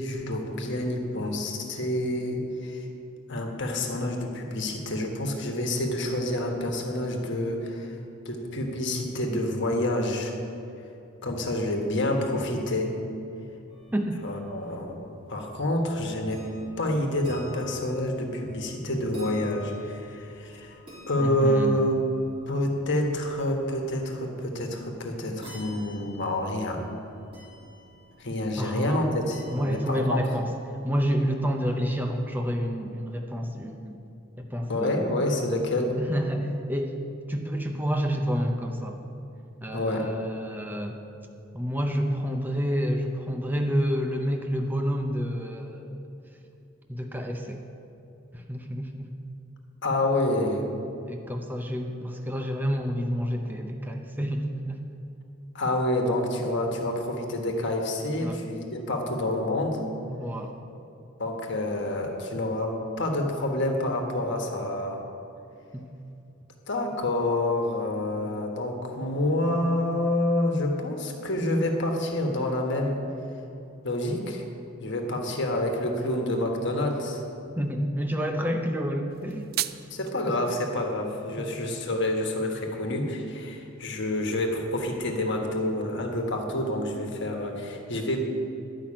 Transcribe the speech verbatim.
Je dois bien y penser. Un personnage de publicité. Je pense que je vais essayer de choisir un personnage de, de publicité de voyage. Comme ça, je vais bien profiter. Euh, par contre, je n'ai pas idée d'un personnage de publicité de voyage. Mhm. Euh, peut-être, peut-être, peut-être, peut-être. hmm, Non, rien. Rien, j'ai rien en Ah, tête. moi j'ai Mais trouvé par ma contre, réponse. Moi j'ai eu le temps de réfléchir, donc j'aurais une, une réponse, une réponse ouais, ouais, c'est lequel? Et tu peux, tu pourras chercher toi-même comme ça. Ouais. Euh, moi je prendrais, je prendrais le, le mec, le bonhomme de, de K F C. Ah ouais. Et comme ça, j'ai, parce que là j'ai vraiment envie de manger des, des K F C. Ah ouais, donc tu vas, tu vas profiter des K F C, Ouais, tu es partout dans le monde. voilà. Donc euh, tu n'auras pas de problème par rapport à ça. D'accord. euh, donc moi, je pense que je vais partir dans la même logique. Je vais partir avec le clown de McDonald's. Mais tu vas être un clown. C'est pas grave, c'est pas grave. Je, je serai, je serai très connu. Je, je vais profiter des McDo un peu partout, donc je vais faire, je vais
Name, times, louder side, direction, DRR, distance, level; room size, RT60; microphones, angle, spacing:
voice 1, 0.0-2.9 3.3-8.0 8.2-10.3 11.2-12.9 14.2-16.5 16.8-20.8 21.1-22.0 22.5-26.8 28.2-30.2 34.7-36.0 39.7-40.1 49.8-50.7 55.5-59.8 61.2-65.0 66.7-73.0 73.8-74.4 74.8-77.2 79.9-88.2, left 1 dB, 60° left, 2 dB, 1.4 m, -28 dB
sound 1, 13.7-31.1, left 1 dB, 25° right, 3.3 m, -50 dB
voice 2, 21.2-21.9 28.6-29.0 29.5-30.5 30.8-34.0 34.4-35.2 36.0-37.0 37.3-39.0 39.6-41.0 41.5-46.0 46.9-47.6 48.3-49.1 51.1-54.8 55.6-55.7 58.2-58.4 60.1-60.5 65.7-65.9 77.6-79.5 81.4-81.5, equal, 10° right, 3 dB, 0.6 m, -29 dB
sound 2, 79.1-80.1, right 13 dB, 50° right, 0.3 m, -33 dB
12.0 x 5.9 x 8.7 m, 2.7 s
head